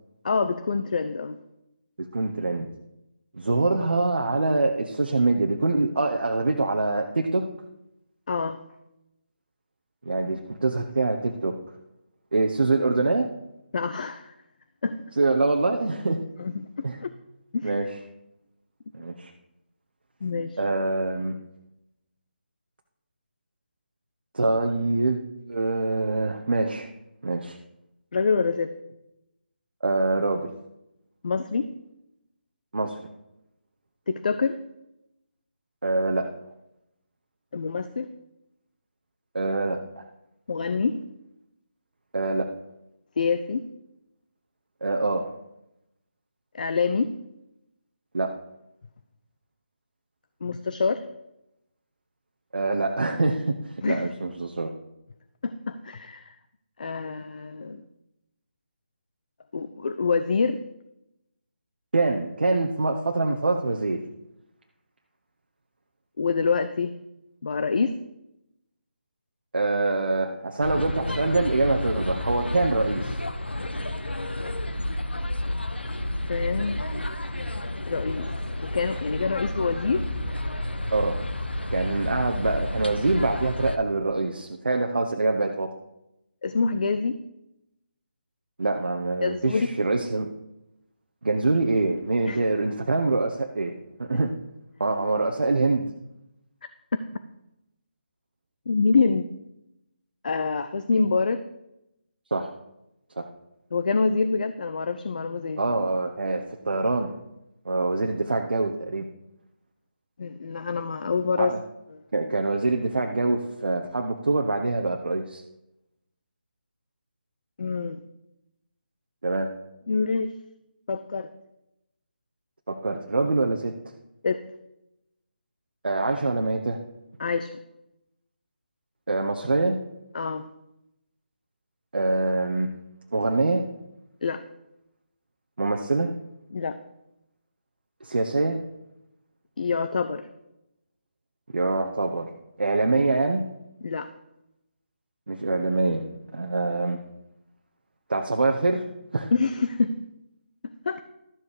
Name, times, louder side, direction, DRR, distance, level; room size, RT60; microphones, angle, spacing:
voice 1, 0.2-1.4 8.3-8.6 13.7-14.3 14.8-15.0 16.4-16.5 17.0-17.1 17.5-17.7 20.2-20.6 28.1-28.7 31.2-31.7 34.1-34.6 37.5-38.1 40.5-41.0 43.2-43.6 46.5-47.1 50.4-51.0 53.8-54.1 55.4-56.3 56.8-57.8 59.5-60.6 66.2-66.9 67.4-67.9 76.3-76.8 77.9-78.3 78.6-80.0 86.4-87.2 89.2-89.7 92.3-92.4 96.6-96.7 98.7-99.3 100.2-101.4 103.7-105.6 110.2-111.5 117.6-118.0 119.9-120.3 120.9-121.3 124.2-124.4 127.2-127.6 130.1-130.4 134.2-134.4 136.5-136.8 139.6-140.3 143.8-144.1 149.3-149.9 150.9-151.0, left 4 dB, 50° left, 10 dB, 0.6 m, -26 dB
voice 2, 2.0-2.7 3.3-7.4 10.0-11.5 12.3-13.3 15.2-16.2 16.8-17.0 17.6-17.9 18.9-19.3 20.6-21.4 24.3-26.9 27.2-27.6 29.8-30.5 32.7-33.0 35.8-36.3 39.3-39.8 42.1-42.5 44.8-45.3 48.1-48.3 52.5-54.7 61.9-64.0 69.5-73.2 80.9-81.2 81.7-85.7 88.6-90.3 91.2-93.7 94.0-94.3 94.8-95.9 102.3-102.5 103.2-103.3 105.6-107.1 107.6-109.0 111.4-111.6 112.1-115.4 119.2-119.5 122.7-123.7 125.8-126.8 129.1-129.8 131.9-132.7 133.1-133.6 135.6-136.1 138.0-138.6 141.5-142.3 142.6-143.4 145.3-146.0 146.3-147.0 148.1-148.8 149.1-149.3, right 3 dB, 70° right, 3 dB, 0.9 m, -24 dB
sound 1, 70.6-83.8, left 1 dB, 85° left, 0.9 m, -30 dB
12.5 x 7.3 x 4.8 m, 0.87 s
figure-of-eight pair, 150°, 6 cm